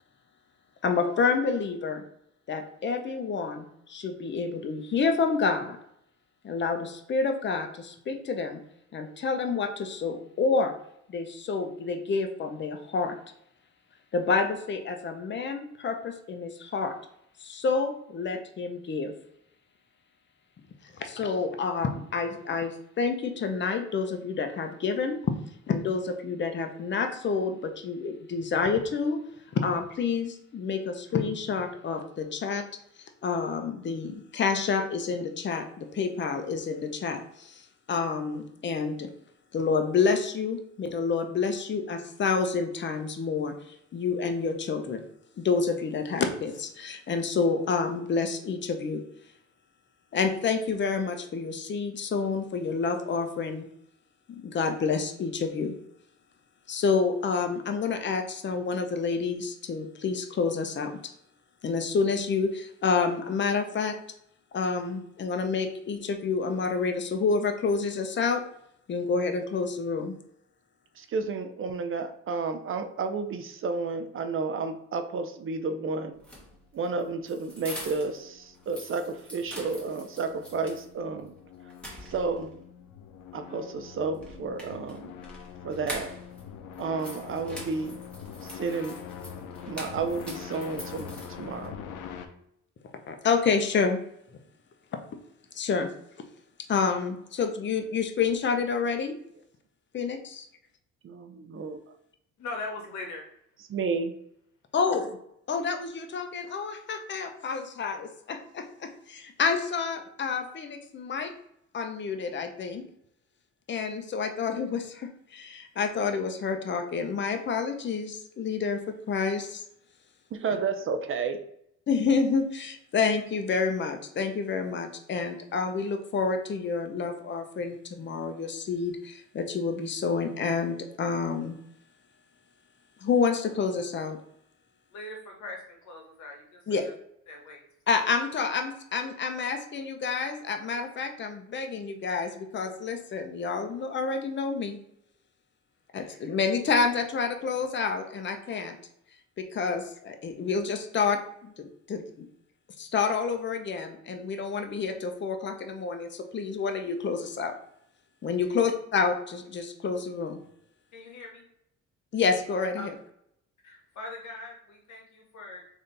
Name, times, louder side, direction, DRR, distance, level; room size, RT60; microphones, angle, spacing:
voice 1, 0.8-2.0 2.5-5.8 6.4-8.6 8.9-10.7 11.1-13.2 14.1-17.0 17.4-19.1 21.0-25.2 25.7-29.2 29.5-32.7 33.2-39.1 39.5-45.0 45.4-49.0 50.1-53.7 54.3-55.7 56.7-60.9 61.6-64.0 64.5-68.4 68.9-70.1 93.1-94.0 95.5-95.9 96.7-99.1 99.9-100.5 104.7-105.2 105.5-111.3 111.7-112.8 113.7-119.6 121.9-131.6 133.0-134.2 136.7-136.9 137.9-144.8 145.9-148.8 149.4-152.3 152.8-157.5 158.2-160.4 162.1-162.9, left 5 dB, 40° left, 6 dB, 0.6 m, -28 dB
voice 2, 71.0-76.1 76.7-81.3 82.0-82.5 83.3-85.1 85.6-86.1 86.8-88.0 88.4-89.0 89.7-91.8 101.0-101.8 103.7-104.2 120.3-121.4, right 4 dB, 45° right, 8 dB, 0.5 m, -31 dB
sound 1, 76.1-78.2 78.5-80.9 81.3-81.4 81.7-82.5 84.1-86.4 86.7-91.7, equal, 5° left, 1.2 m, -44 dB
sound 2, 78.0-92.3, left 8 dB, 90° left, 0.5 m, -44 dB
voice 3, 102.4-103.2 134.9-136.9 137.3-137.6 138.0-138.1 160.9-161.5 162.8-162.9 163.6-165.6, left 2 dB, 70° left, 1 dB, 1.1 m, -41 dB
3.3 x 2.7 x 3.8 m, 0.73 s
cardioid pair, 90°, 30 cm